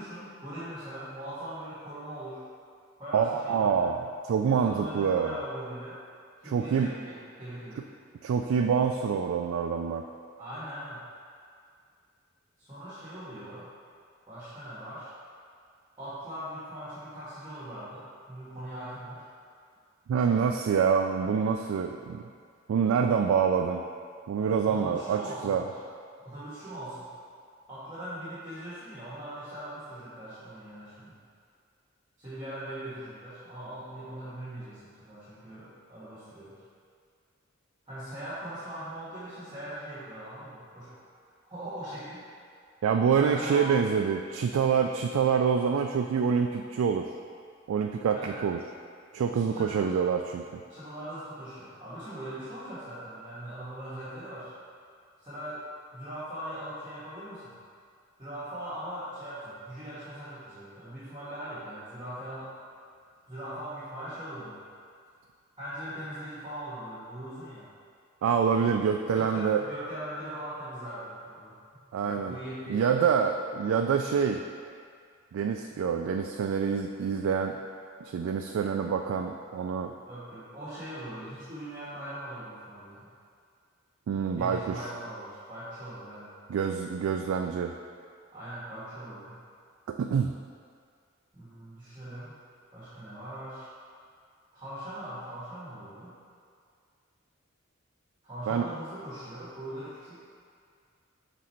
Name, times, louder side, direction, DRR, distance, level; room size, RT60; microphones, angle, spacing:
voice 1, 0.0-2.4 3.0-3.9 4.5-6.0 6.4-7.8 10.4-11.0 12.6-13.7 14.3-15.1 16.0-19.2 24.7-25.8 26.2-27.1 27.7-31.2 32.2-36.6 37.9-41.1 41.4-42.2 43.2-43.8 48.1-48.4 49.3-49.8 50.7-54.5 55.2-55.6 55.9-57.6 58.2-62.6 63.3-64.6 65.6-67.7 69.1-73.0 80.1-83.1 84.3-86.3 88.3-89.4 91.3-92.3 92.7-93.7 94.5-96.1 98.2-100.2, right 1 dB, 20° right, -12 dB, 1.6 m, -40 dB
voice 2, 3.1-5.3 6.5-6.9 8.2-10.0 20.1-22.2 22.7-23.8 24.3-25.6 42.8-47.1 47.7-48.6 49.1-50.4 68.2-69.6 71.9-72.4 72.7-74.4 75.3-77.6 78.0-79.9 84.1-84.8 86.5-87.7 89.9-90.3 98.5-98.7, right 6 dB, 80° right, 4 dB, 0.3 m, -26 dB
6.1 x 4.1 x 4.3 m, 2.2 s
head